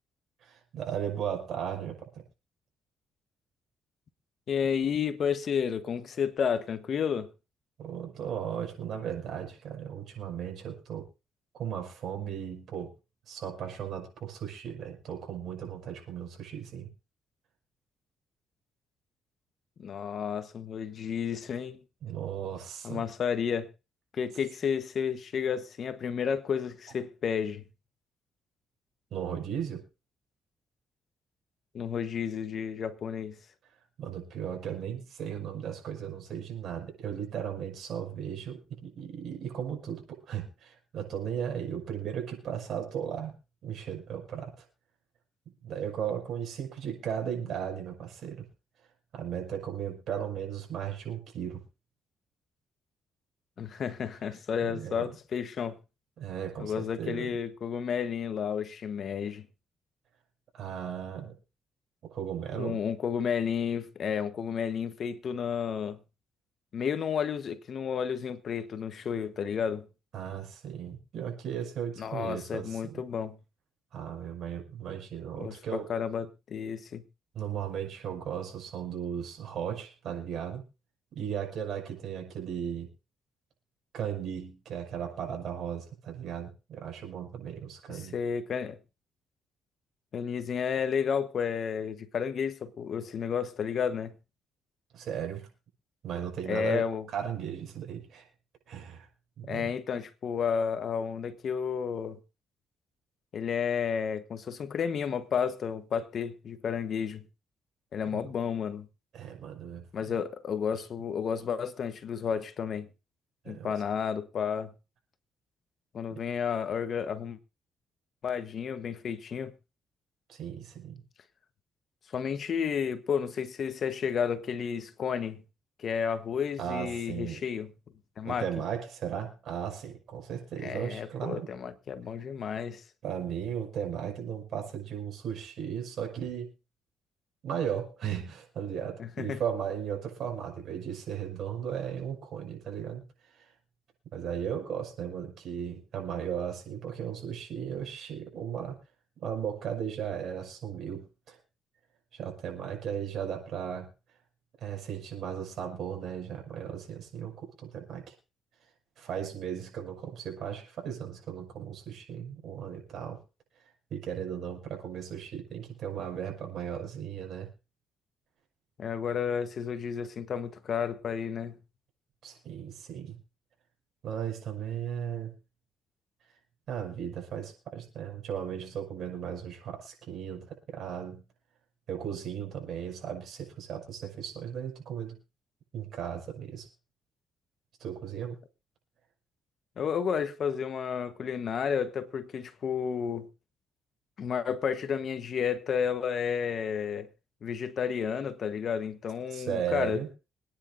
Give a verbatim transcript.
Dale, boa tarde, meu patrão. E aí, parceiro, como que você tá? Tranquilo? Pô, tô ótimo, na verdade, cara. Ultimamente eu tô com uma fome e, pô, sou apaixonado por sushi, velho. Tô com muita vontade de comer um sushizinho. Nossa, um rodízio, hein? A Nossa, maçaria. O que, que que você, você chega assim, a primeira coisa que você pede no rodízio? no rodízio de japonês? Mano, pior que eu nem sei o nome das coisas, eu não sei de nada. Eu literalmente só vejo e, e, e como tudo, pô. Não tô nem aí. O primeiro que passar, eu tô lá, enchendo meu prato. Daí eu coloco uns cinco de cada e dá-lhe, meu parceiro. A meta é comer pelo menos mais de um quilo. Só, só dos peixão. É, com Eu gosto certeza. daquele cogumelinho lá, o shimeji. Ah, o cogumelo? Um, um cogumelinho, é, um cogumelinho feito na... Meio num óleozinho, que num óleozinho preto, no shoyu, tá ligado? Ah, sim. Pior que esse eu Nossa, desconheço, é muito assim. bom. Ah, meu, mas imagina. Outro Gosto que pra eu, caramba desse. normalmente que eu gosto são dos hot, tá ligado? E aquela que tem aquele candy, que é aquela parada rosa, tá ligado? Eu acho bom também os candy. Você, canizinho é legal, pô, é de caranguejo, pô, esse negócio, tá ligado, né? Sério. Mas não tem nada a ver É, com o, caranguejo isso daí. é então, tipo, a, a onda é que o, ele é como se fosse um creminho, uma pasta, um patê de caranguejo. Ele é mó bom, mano. É, mano, é, Mas eu, eu gosto, eu gosto bastante dos hot também. é, Empanado, pá. Quando vem a, orga- arrumadinho, bem feitinho. sim, sim. Somente, pô, não sei se você é chegado àquele cone, que é arroz Ah, e sim. recheio. O Temaki. temaki, será? Ah, sim, com certeza. Oxe, É, pô, claro. temaki é bom demais. Pra mim, o temaki não passa de um sushi, só que maior, tá ligado? Em, forma, em outro formato, em vez de ser redondo, é um cone, tá ligado? Mas aí eu gosto, né, mano, que é maior assim, porque um sushi, oxi, uma, uma bocada e já era, sumiu. Já o temaki, aí já dá pra é, sentir mais o sabor, né? Já é maiorzinho assim, eu curto o temaki. Faz meses que eu não como sushi, acho que faz anos que eu não como um sushi, um ano e tal. E querendo ou não, para comer sushi tem que ter uma verba maiorzinha, né? É, agora, esses rodízios assim tá muito caro pra ir, né? Sim, sim. Mas também é a vida, faz parte, né? Ultimamente estou comendo mais um churrasquinho, tá ligado? Eu cozinho também, sabe? Se fazer outras refeições, mas eu tô comendo em casa mesmo. Estou cozinhando? Eu, eu gosto de fazer uma culinária, até porque, tipo, a maior parte da minha dieta, ela é vegetariana, tá ligado? Então, cara, Sério?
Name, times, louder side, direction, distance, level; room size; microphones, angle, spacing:
voice 1, 0.4-2.2 7.8-11.1 11.5-12.9 13.3-16.9 22.0-23.0 29.1-29.8 34.0-43.3 43.6-44.7 45.6-48.5 49.1-51.6 54.6-55.1 56.2-57.4 60.5-61.3 62.0-62.8 70.1-73.0 73.9-75.9 77.3-80.6 81.1-82.9 83.9-88.2 94.9-95.5 96.0-96.8 97.1-98.3 98.7-99.1 99.4-99.7 108.1-108.3 109.1-109.9 113.4-113.7 116.1-116.2 120.3-121.0 126.6-127.4 128.2-131.5 133.0-136.5 137.4-143.5 144.1-148.8 149.2-151.4 152.1-153.9 154.6-158.1 159.0-163.2 163.9-167.5 172.2-173.2 174.0-175.3 176.7-181.2 181.9-185.2 185.7-186.7 187.8-188.4 199.3-200.2, right 8 dB, 70° right, 6.1 m, -36 dB
voice 2, 4.5-7.3 19.8-21.8 22.8-23.7 24.1-27.6 31.7-33.4 53.6-55.8 56.6-59.5 62.6-66.0 66.7-69.9 72.0-73.4 75.4-77.0 87.9-88.8 90.1-94.1 96.5-97.0 99.5-102.2 103.3-107.2 107.9-108.9 109.9-112.9 113.5-114.7 115.9-117.4 118.2-119.5 122.1-125.4 125.8-127.7 128.2-128.5 130.6-132.8 139.0-139.4 168.8-171.6 189.8-193.3 194.2-197.1 197.4-200.0, left 7 dB, 55° left, 1.2 m, -31 dB
25.5 x 10.0 x 2.7 m
cardioid pair, 90°, 0 cm